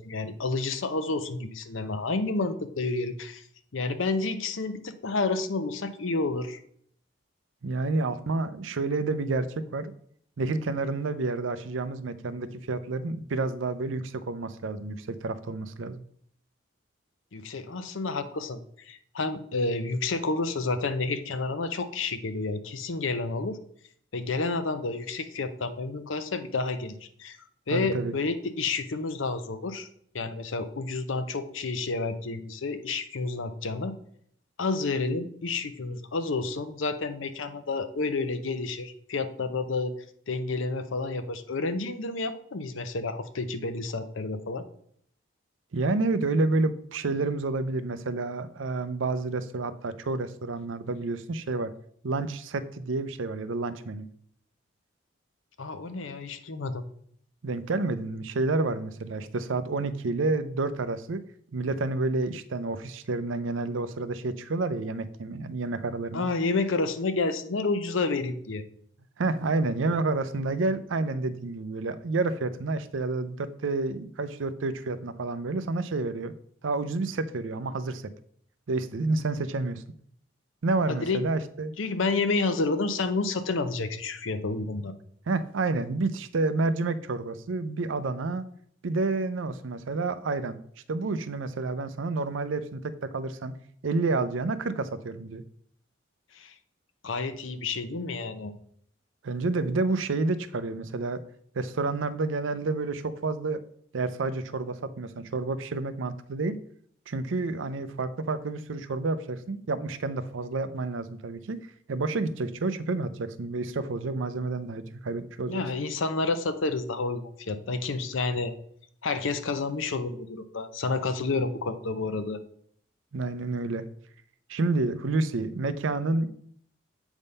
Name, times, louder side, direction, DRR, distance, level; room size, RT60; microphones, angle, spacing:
voice 1, 0.0-3.4 3.7-6.6 17.3-18.6 18.9-23.6 24.1-27.4 27.7-29.9 30.1-33.9 34.6-39.9 40.3-44.6 55.6-56.8 66.1-68.6 80.9-81.2 81.8-84.9 96.3-96.5 97.0-98.5 115.5-118.5 119.0-122.4, left 3 dB, 85° left, 10 dB, 0.7 m, -30 dB
voice 2, 7.6-9.9 10.4-16.0 27.7-28.1 45.7-51.7 52.0-54.1 57.4-61.2 61.5-66.3 69.2-76.3 76.6-78.0 78.7-79.8 80.6-81.7 85.3-88.5 88.8-90.6 90.9-93.5 93.8-95.4 99.2-101.2 101.5-103.6 103.9-106.6 107.1-111.6 111.9-115.6 123.1-123.9 124.5-126.3, right 3 dB, 85° right, 14 dB, 0.5 m, -29 dB
8.1 x 3.6 x 5.4 m, 0.65 s
head